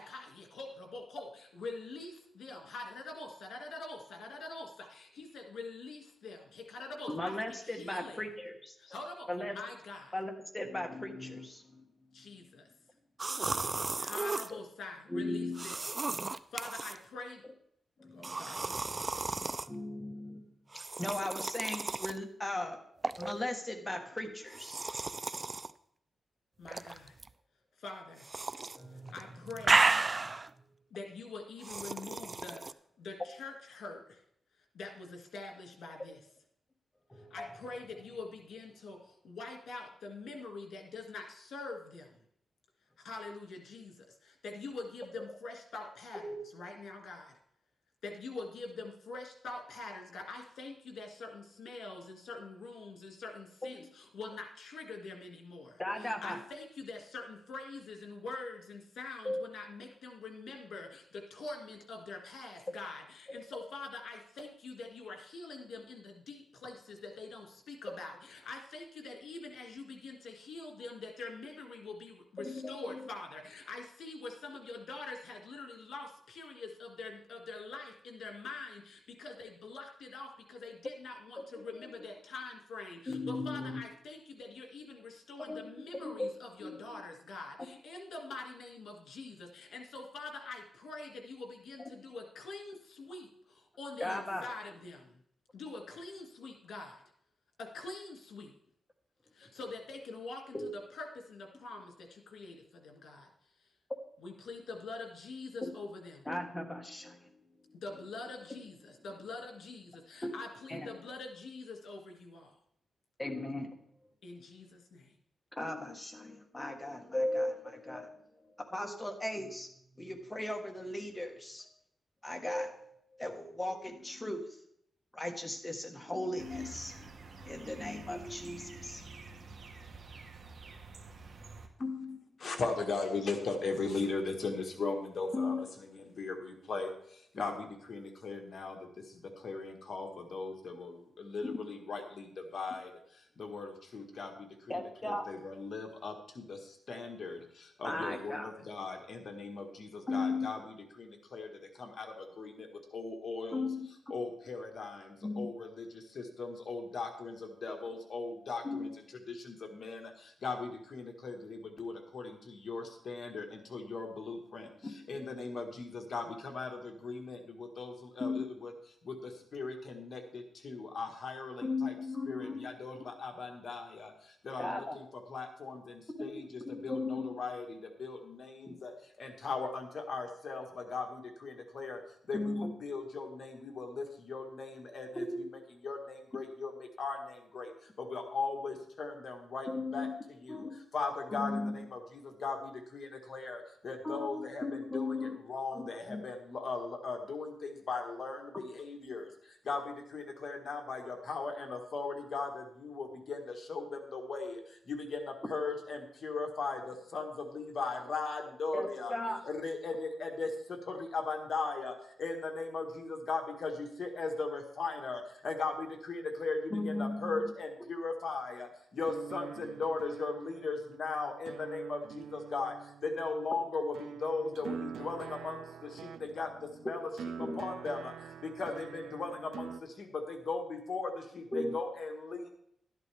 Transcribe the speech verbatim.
Release them. He said, release them. Molested by preachers. Molested, molested by preachers. Jesus. Release them. Father, I pray. No, I was saying uh, molested by preachers. My God. Father, I pray that you will even remove the, the church hurt that was established by this. I pray that you will begin to wipe out the memory that does not serve them. Hallelujah, Jesus. That you will give them fresh thought patterns right now, God. That you will give them fresh thought patterns, God. I thank you that certain smells and certain rooms and certain scents will not trigger them anymore. I thank you that certain phrases and words and sounds will not make them remember the torment of their past, God. And so, Father, I thank you that you are healing them in the deep places that they don't speak about. I thank you that even as you begin to heal them, that their memory will be restored, Father. I see where some of your daughters had literally lost periods of their, of their life in their mind because they blocked it off because they did not want to remember that time frame. But Father, I thank you that you're even restoring the memories of your daughters, God, in the mighty name of Jesus. And so, Father, I pray that you will begin to do a clean sweep on the inside of them. Do a clean sweep, God, a clean sweep, so that they can walk into the purpose and the promise that you created for them, God. We plead the blood of Jesus over them. The blood of Jesus, the blood of Jesus. I plead Amen. The blood of Jesus over you all. Amen. In Jesus' name. My God, my God, my God. Apostle Ace, will you pray over the leaders, my God, that will walk in truth, righteousness, and holiness in the name of Jesus. Father God, we lift up every leader that's in this room and those that are listening in via replay. God, we decree and declare now that this is the clarion call for those that will literally rightly divide the word of truth. God, we decree and declare that they will live up to the standard of My your God. Word of God in the name of Jesus, God. God, we decree and declare that they come out of agreement with old oils, old paradigms, old religious systems, old doctrines of devils, old doctrines and traditions of men. God, we decree and declare that they would do it according to your standard and to your blueprint. In the name of Jesus, God, we come out of agreement with those uh, with with the spirit connected to a hireling type spirit, Yadora Abandaya, that are looking for platforms and stages to build notoriety, to build names uh, and tower unto ourselves. But God, we decree and declare that we will build your name, we will lift your name, and as we making your name great, you'll make our name great. But we'll always turn them right back to you, Father God. In the name of Jesus, God, we decree and declare that those that have been doing it wrong, that have been uh, Uh, doing things by learned behaviors, God, we decree and declare now by your power and authority, God, that you will begin to show them the way. You begin to purge and purify the sons of Levi, in the name of Jesus, God, because you sit as the refiner. And God, we decree and declare you begin to purge and purify your sons and daughters, your leaders now, in the name of Jesus, God, that no longer will be those that will be dwelling amongst the sheep that got the smell of sheep upon them because they've been dwelling amongst the sheep, but they go before the sheep. They go and lead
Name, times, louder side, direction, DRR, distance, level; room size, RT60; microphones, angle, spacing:
voice 1, 0.0-8.2 8.8-10.1 12.1-12.7 14.0-15.8 16.2-17.4 18.1-18.9 26.6-27.2 27.8-28.2 28.9-29.9 30.9-32.6 33.0-34.2 34.7-36.2 37.2-42.2 43.0-47.3 48.0-95.2 95.5-97.0 97.6-98.5 99.3-103.3 103.6-103.7 104.2-106.3 107.7-112.6 114.2-115.1, left 3 dB, 85° left, 2 dB, 2.2 m, -45 dB
voice 2, 7.1-8.7 9.3-9.5 10.1-11.8 14.5-14.6 15.1-15.7 18.0-18.4 19.5-20.5 21.0-22.8 23.2-24.8 28.7-29.2 37.1-37.5 46.1-46.4 53.6-53.9 55.8-56.4 59.2-59.4 63.5-63.6 67.9-68.0 72.4-73.0 81.4-81.9 83.1-83.8 85.4-86.3 86.6-87.0 94.0-94.4 99.4-99.5 100.5-100.7 105.6-105.7 106.3-107.4 107.7-107.8 110.2-110.3 110.7-110.9 113.2-113.7 115.6-119.7 120.0-121.7 122.2-124.4 125.1-127.1 127.4-129.6 131.8-132.2 135.3-135.7 141.4-141.6 144.7-145.2 147.8-148.5 150.1-150.5 153.5-153.9 155.2-155.5 158.6-158.8 164.8-164.9 168.2-168.4 171.6-172.7 174.6-175.0 176.2-176.3 176.6-177.3 178.6-178.8 182.3-182.7 185.1-185.5 189.7-190.1 190.5-190.8 191.3-191.9 194.0-195.4 195.7-196.2 208.7-209.4 216.7-217.5 227.4-227.6 231.5-231.8, left 2 dB, 15° left, 3 dB, 1.4 m, -37 dB
sound 1, 13.2-14.5 15.6-17.0 18.2-19.7 20.7-22.2 23.0-23.3 24.5-25.7 26.7-27.3 28.2-28.8 29.1-30.5 31.6-32.7, right 3 dB, 30° right, 0.3 m, -33 dB
sound 2, 126.4-131.7, right 4 dB, 55° right, 1.3 m, -50 dB
voice 3, 132.4-142.9 143.4-153.7 154.1-158.9 159.3-164.7 165.1-168.7 169.0-171.9 172.3-175.0 175.3-178.9 179.2-185.5 185.8-190.1 190.4-190.7 190.9-199.3 199.6-209.2 209.4-227.1 227.4-232.5, left 4 dB, 55° left, 3 dB, 1.6 m, -38 dB
sound 3, 219.0-229.8, right 6 dB, 90° right, 0.4 m, -46 dB
12.5 x 11.0 x 3.5 m, 0.70 s
wide cardioid pair, 125°, 0 cm